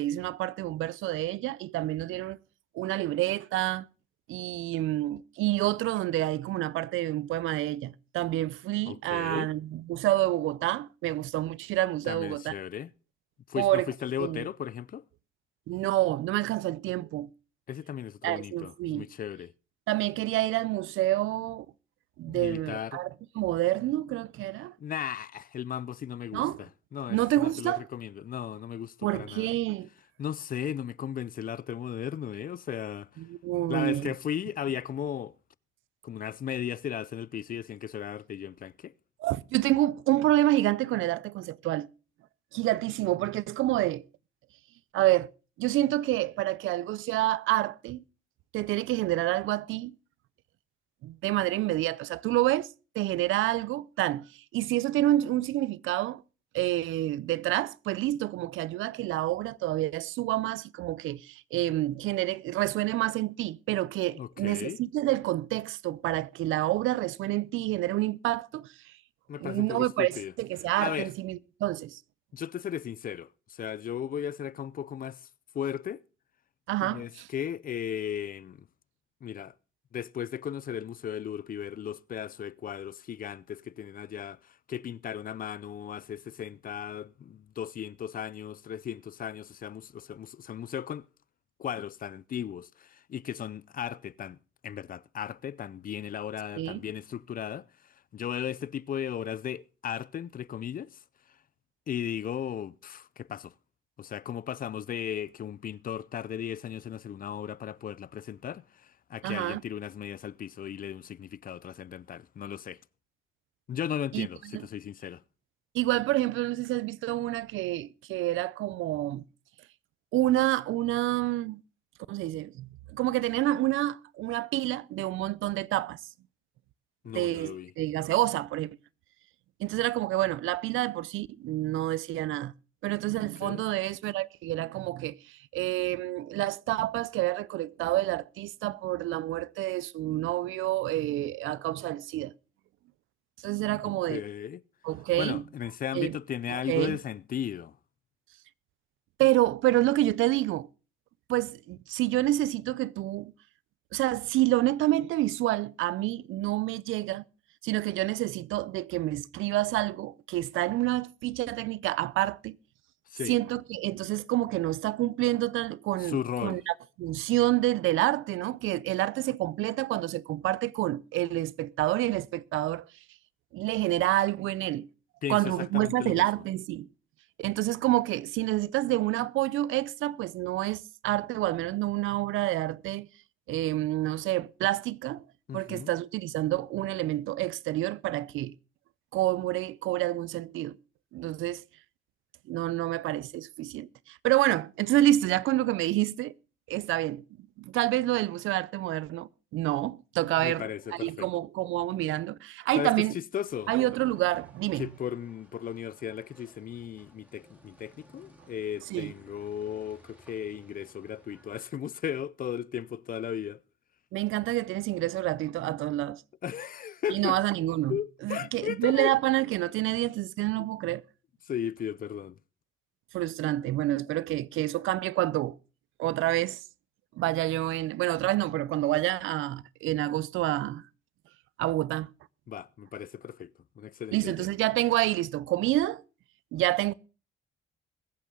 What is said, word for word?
dice una parte de un verso de ella, y también nos dieron una libreta y, y otro donde hay como una parte de un poema de ella. También fui Ok, al Museo de Bogotá, me gustó mucho ir al Museo de también es Bogotá chévere. ¿Fuiste, no porque fuiste al de Botero, por ejemplo? no, no me alcanzó el tiempo, Ese también es otro a ese no bonito, es muy fui. chévere. También quería ir al Museo de Militar. Arte Moderno, creo que era, Nah, el mambo sí no me ¿no? gusta. No, ¿No ese te no te lo gusta? recomiendo. No, no me gustó ¿Por para nada. qué? No sé, no me convence el arte moderno, ¿eh? O sea, la vez que Uy. fui había como, como unas medias tiradas en el piso y decían que eso era arte. Y yo en plan, ¿qué? Yo tengo un un problema gigante con el arte conceptual, gigantísimo, porque es como de, a ver, yo siento que para que algo sea arte, te tiene que generar algo a ti de manera inmediata. O sea, tú lo ves, te genera algo tan. Y si eso tiene un, un significado eh, detrás, pues listo, como que ayuda a que la obra todavía suba más y como que eh, genere, resuene más en ti, pero que Ok, necesites del contexto para que la obra resuene en ti y genere un impacto, me parece un no poco me parece estúpido. que sea A arte en ver, sí mismo. Entonces, yo te seré sincero. O sea, yo voy a ser acá un poco más fuerte. Y ajá, es que, eh, mira, después de conocer el Museo del Louvre y ver los pedazos de cuadros gigantes que tienen allá, que pintaron a mano hace sesenta doscientos años, trescientos años, o sea, mus- o sea, mus- o sea, un museo con cuadros tan antiguos y que son arte tan, en verdad, arte tan bien elaborada, tan sí, bien estructurada, yo veo este tipo de obras de arte, entre comillas. Y digo, pf, ¿qué pasó? O sea, ¿cómo pasamos de que un pintor tarde diez años en hacer una obra para poderla presentar a que alguien ajá. tire unas medias al piso y le dé un significado trascendental? No lo sé. Yo no lo entiendo, si te soy sincero. Igual, por ejemplo, no sé si has visto una que, que era como una, una, ¿cómo se dice? Como que tenían una, una pila de un montón de tapas No, no lo de, vi. de gaseosa, por ejemplo. Entonces era como que, bueno, la pila de por sí no decía nada. Pero entonces el Ok, fondo de eso era que era como que em, las tapas que había recolectado el artista por la muerte de su novio eh, a causa del SIDA. Entonces era como ok. de, ok, Bueno, en ese ámbito eh, tiene ok. algo de sentido. Pero, pero es lo que yo te digo, pues si yo necesito que tú, o sea, si lo netamente visual a mí no me llega, sino que yo necesito de que me escribas algo que está en una ficha técnica aparte, Sí, siento que entonces como que no está cumpliendo tal su con, con rol. la función del, del arte, ¿no? Que el arte se completa cuando se comparte con el espectador y el espectador le genera algo en él, Pienso cuando exactamente muestras lo el arte mismo. en sí. Entonces, como que si necesitas de un apoyo extra, pues no es arte, o al menos no una obra de arte, eh, no sé, plástica, porque Ujú. estás utilizando un elemento exterior para que cobre, cobre algún sentido. Entonces, no, no me parece suficiente. Pero bueno, entonces listo, ya con lo que me dijiste, está bien. Tal vez lo del Museo de Arte Moderno, no, toca Me ver parece ahí perfecto. cómo, cómo vamos mirando. Ahí ¿Sabes qué es también chistoso? hay otro lugar, Que dime. por, por la universidad en la que yo hice mi, mi, tec- mi técnico, eh, Sí, tengo, creo que ingreso gratuito a ese museo todo el tiempo, toda la vida. me encanta que tienes ingreso gratuito a todos lados y no vas a ninguno. Es que no le da Literal. pan al que no tiene dientes, es que no lo puedo creer. Sí, pido perdón. Frustrante. Bueno, espero que, que eso cambie cuando otra vez vaya yo en, bueno, otra vez no, pero cuando vaya a- en agosto a, a Bogotá. Va, me parece perfecto. Una excelente Listo, idea. entonces ya tengo ahí, listo, comida, ya tengo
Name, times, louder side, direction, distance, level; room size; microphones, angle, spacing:
voice 1, 0.0-2.4 2.7-3.9 4.3-12.5 13.6-13.9 14.2-14.4 15.7-17.3 18.2-19.1 19.9-21.7 22.2-23.1 23.4-24.7 26.3-26.6 27.1-27.9 29.0-29.9 33.2-34.1 39.2-41.9 42.5-44.0 44.9-45.3 45.6-48.0 48.5-50.0 51.0-52.7 52.9-54.2 54.5-56.2 56.5-68.7 69.4-72.0 76.7-77.3 96.5-96.8 109.2-109.6 114.1-114.3 114.5-114.7 115.7-119.2 120.1-121.6 122.1-126.0 127.1-128.8 129.6-132.5 132.8-142.3 143.4-144.2 144.8-145.4 145.9-146.2 146.5-147.0 149.2-150.7 151.3-153.3 153.9-157.2 157.6-162.6 163.3-166.2 166.4-172.8 173.5-174.9 175.3-176.9 177.4-183.1 183.5-185.2 185.5-188.5 189.1-190.8 191.1-191.6 192.5-196.3 196.7-197.2 197.6-203.1 203.7-204.9 208.9-209.1 214.1-216.2 217.1-221.0 223.1-225.6 226.0-226.6 227.2-230.8 231.6-232.1 234.1-236.0 236.5-236.9, right 16 dB, 80° right, 0.5 m, -28 dB
voice 2, 8.9-9.5 12.0-12.9 13.5-15.0 17.7-19.5 22.3-23.0 24.8-29.5 30.2-33.2 33.7-35.3 36.0-38.9 64.1-64.8 69.3-70.3 70.8-71.1 72.3-75.2 75.5-76.0 76.8-78.7 79.2-79.5 79.9-91.1 91.6-94.4 94.6-101.0 101.9-103.5 104.0-112.8 113.7-115.2 127.0-127.7 133.4-133.6 143.8-144.6 145.2-147.8 163.1-163.4 166.0-166.6 175.2-176.3 185.5-185.9 200.4-201.3 202.8-203.7 204.7-213.6 216.4-217.4 217.9-219.1 221.4-222.4 232.5-233.5 233.8-234.5, left 9 dB, 45° left, 0.5 m, -36 dB
sound 1, 203.4-211.6, equal, 5° right, 3.7 m, -58 dB
21.5 x 8.3 x 3.7 m
cardioid pair, 90°, 20 cm